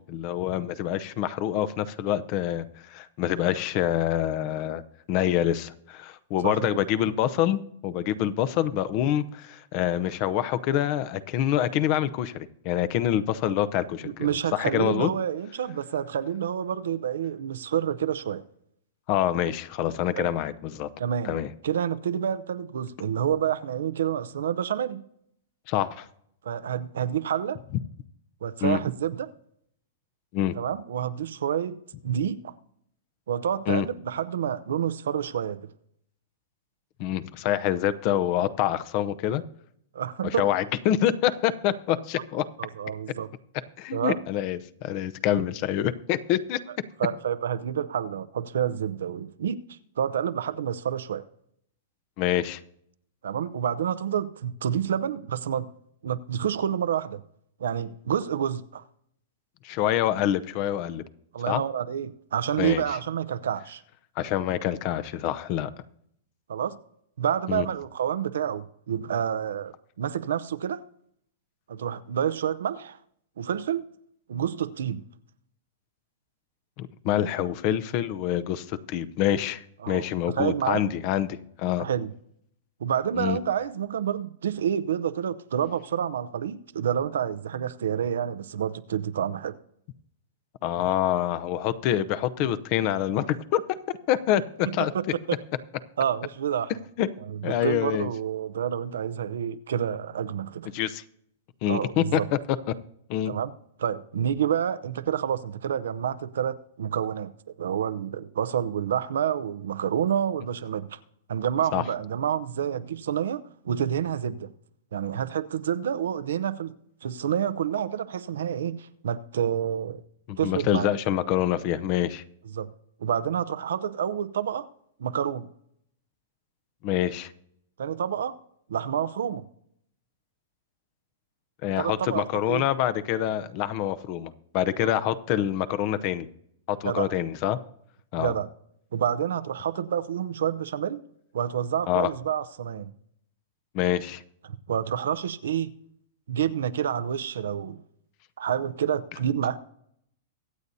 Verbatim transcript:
اللي هو ما تبقاش محروقة وفي نفس الوقت آه، ما تبقاش آه، نية لسه. صح. وبرضك بجيب البصل وبجيب البصل بقوم آه، مشوحه كده، اكنه اكني بعمل كشري، يعني اكن البصل اللي هو بتاع الكشري كده، مش صح كده هتخليه اللي هو مظبوط؟ ينشف، بس هتخليه اللي هو برضه يبقى ايه، مصفر كده شويه. اه ماشي خلاص، انا كده معاك بالظبط تمام. تمام. كده هنبتدي بقى تالت جزء، اللي هو بقى احنا قايلين كده ناقص لنا البشاميل. صح. فهتجيب حله وهتسيح امم الزبده. امم تمام. وهتضيف شويه دقيق، وهتقعد امم تقلب لحد ما لونه يصفر شويه كده. امم صحيح، الزبدة واقطع اخصامه كده واشوح كده واشوح. خلاص، اه بالظبط. تمام. انا اسف انا اسف، كمل طيب. ف- فيبقى هتجيب الحله وتحط فيها الزبده والدقيق، تقعد تقلب لحد ما يصفر شويه. ماشي. تمام. وبعدين هتفضل تضيف لبن، بس ما ما تضيفوش كل مره واحده، يعني جزء جزء. شوية واقلب شوية واقلب. الله ينور صح. عليك. عشان ليه بقى؟ ماشي. عشان ما يكلكعش. عشان ما يكلكعش، صح لا. خلاص. بعد بقى ما امم القوام بتاعه يبقى ماسك نفسه كده، هتروح ضايف شويه ملح وفلفل وجوز الطيب. ملح وفلفل وجوز الطيب، ماشي اه، ماشي، متخيل موجود معايا؟ عندي عندي اه. حلو. وبعدين بقى لو انت امم عايز ممكن برضه تضيف ايه، بيضه كده وتضربها بسرعه مع الخليط ده، لو انت عايز، دي حاجه اختياريه يعني، بس برضه بتدي طعم حلو. اه، وحط بيحط بيضتين على المكرونة. تحط- اه، مش بيضه واحده يعني، البيضتين ايوه برضه. ماشي. ده لو انت عايزها ايه كده اجمد كده. جوسي. اه بالظبط. تمام. طيب نيجي بقى، انت كده خلاص، انت كده جمعت الثلاث مكونات، اللي هو البصل واللحمه والمكرونه والبشاميل. هنجمعهم صح. بقى، هنجمعهم ازاي؟ هتجيب صينيه وتدهنها زبده، يعني هات حته زبده وادهنها في ال- في الصينيه كلها كده، بحيث ان هي ايه، ما ت- ما تفرد معاك. تلزقش المكرونة فيها، ماشي. بالظبط. وبعدين هتروح حاطط اول طبقه مكرونه، ماشي. تاني طبقه لحمه مفرومه، آه، تالت احط طبقه تحط المكرونة، ايه؟ بعد كده لحمة مفرومة، بعد كده بالظبط. احط المكرونة تاني. احط مكرونة جدع. تاني، صح. اه. جدع. وبعدين هتروح حاطط بقى فيهم شويه بشاميل، وهتوزعها كويس اه بقى على الصينيه. ماشي. وهتروح رشش ايه، جبنه كده على الوش، لو حابب كده تجيب معاك.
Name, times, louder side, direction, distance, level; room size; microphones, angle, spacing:
voice 1, 0.1-4.8 5.1-15.1 19.1-20.9 21.2-21.5 25.7-26.1 28.6-28.8 30.3-30.5 33.7-33.9 37.0-39.4 40.2-42.4 43.8-46.6 52.2-52.6 59.6-61.0 61.5-61.6 62.6-62.8 64.2-65.7 67.5-67.7 76.8-81.9 83.2-83.4 90.6-93.8 94.1-94.9 97.0-97.1 97.4-98.1 100.7-101.0 101.6-102.4 102.7-102.8 103.1-103.3 111.7-111.8 120.3-122.2 126.8-127.3 131.6-136.3 136.7-137.6 138.1-138.3 141.9-142.1 143.7-144.2, left 11 dB, 45° left, 0.7 m, -26 dB
voice 2, 14.0-18.4 20.2-20.3 21.0-21.4 21.6-25.0 26.4-27.6 28.4-29.3 30.5-32.5 33.3-35.7 39.9-40.4 42.6-43.3 43.9-44.2 47.0-51.2 53.2-55.7 56.0-57.2 57.6-58.8 61.3-63.8 66.5-66.8 67.2-70.8 71.7-73.0 73.4-73.8 74.3-75.0 79.8-80.0 80.4-80.8 81.8-82.1 82.8-89.6 94.6-95.4 96.0-96.7 97.3-100.7 101.7-102.3 103.3-103.5 103.8-107.3 107.6-111.0 111.3-114.5 114.9-116.7 117.0-120.0 120.4-120.9 122.5-122.7 123.0-124.7 125.0-125.5 127.8-128.4 128.7-129.5 131.8-132.6 134.8-134.9 136.8-137.1 138.2-138.5 138.9-141.0 141.3-142.9 144.4-145.7 146.3-147.8 148.4-149.6, right 9 dB, 80° right, 0.6 m, -28 dB
24.0 x 8.2 x 2.7 m
hypercardioid pair, 130°, 0 cm